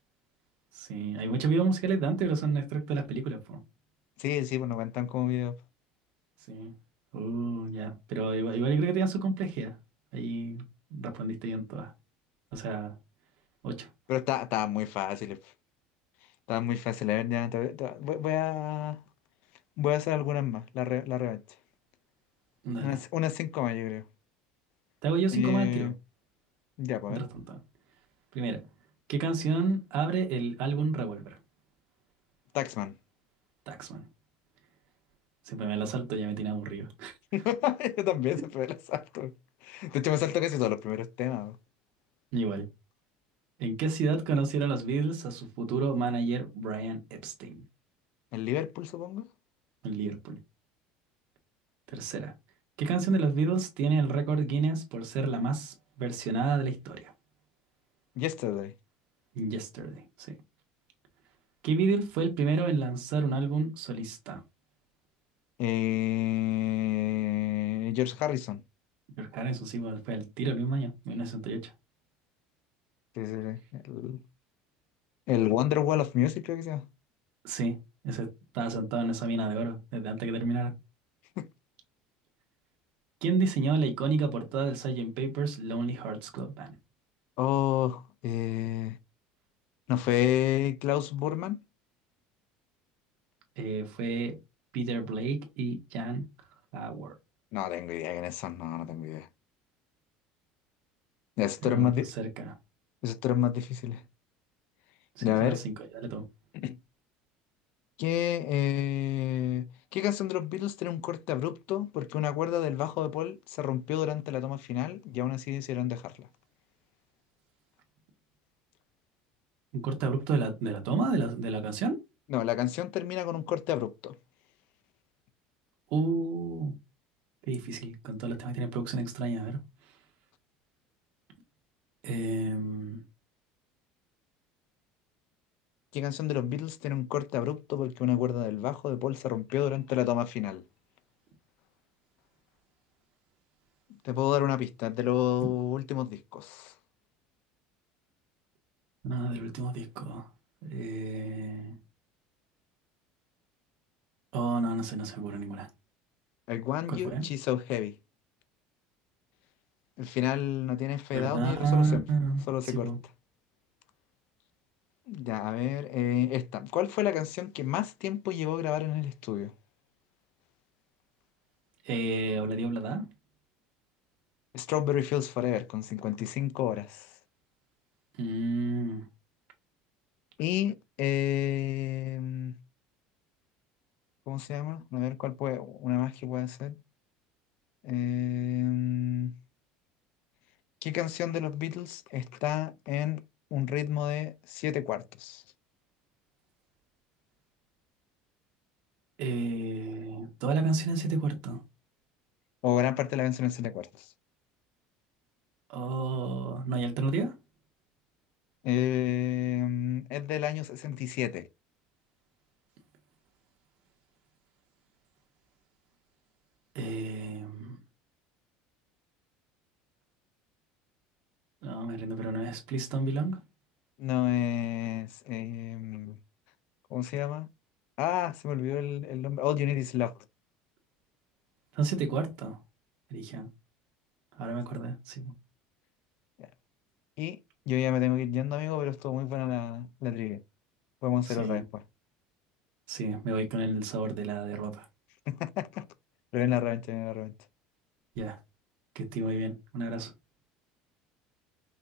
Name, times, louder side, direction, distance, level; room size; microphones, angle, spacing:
voice 1, 0.7-3.6 6.5-6.7 7.1-9.7 10.1-10.6 10.9-11.9 12.5-12.9 13.6-13.9 22.6-23.0 25.0-25.9 27.1-27.6 28.3-28.6 29.1-31.4 33.7-34.1 35.5-37.1 42.3-42.6 43.6-47.6 49.8-50.4 51.9-52.3 52.8-57.1 59.3-60.1 61.6-64.4 69.2-71.7 77.4-77.8 78.0-78.3 78.5-80.7 83.2-86.7 93.6-94.4 94.7-96.2 96.7-97.1 101.6-101.9 102.2-102.5 105.2-105.6 105.9-106.2 119.7-122.0 125.9-126.7 127.5-129.6 132.0-133.0 149.0-150.3 150.6-151.8 154.3-155.7 156.9-157.2 161.1-162.4 162.7-163.0 171.8-173.1 178.2-179.0 199.2-201.6 205.7-207.3 216.7-217.8 221.6-223.4 231.7-232.6 233.1-233.5 234.4-235.3 241.3-241.6 242.9-244.8 248.2-248.4 248.9-250.1, right 4 dB, 60° right, 1.3 m, -30 dB
voice 2, 4.2-5.6 14.1-15.4 16.5-19.0 19.8-21.4 22.8-24.0 25.3-25.9 26.8-27.3 32.5-32.9 37.3-39.3 39.6-41.6 48.3-49.3 58.2-58.7 65.6-68.6 73.2-74.2 75.3-76.9 81.4-81.5 87.4-89.0 89.9-91.6 97.5-99.3 101.4-102.1 103.0-104.0 105.2-105.6 106.5-106.8 108.0-109.7 109.9-116.3 122.3-124.1 135.9-140.6 144.0-146.7 156.5-157.9 160.0-162.1 162.5-162.9 165.1-169.5 174.5-177.1 180.4-182.5 184.3-186.8 187.8-189.3 190.8-193.2 193.5-195.4 202.6-204.1 208.6-211.5 224.0-226.2 226.9-227.5 228.0-230.1 236.4-236.5 237.2-237.4 237.7-240.4 241.0-241.6 245.3-245.9 246.3-247.3, left 12 dB, 55° left, 0.4 m, -30 dB
5.5 x 2.9 x 2.5 m
cardioid pair, 155°, 3 cm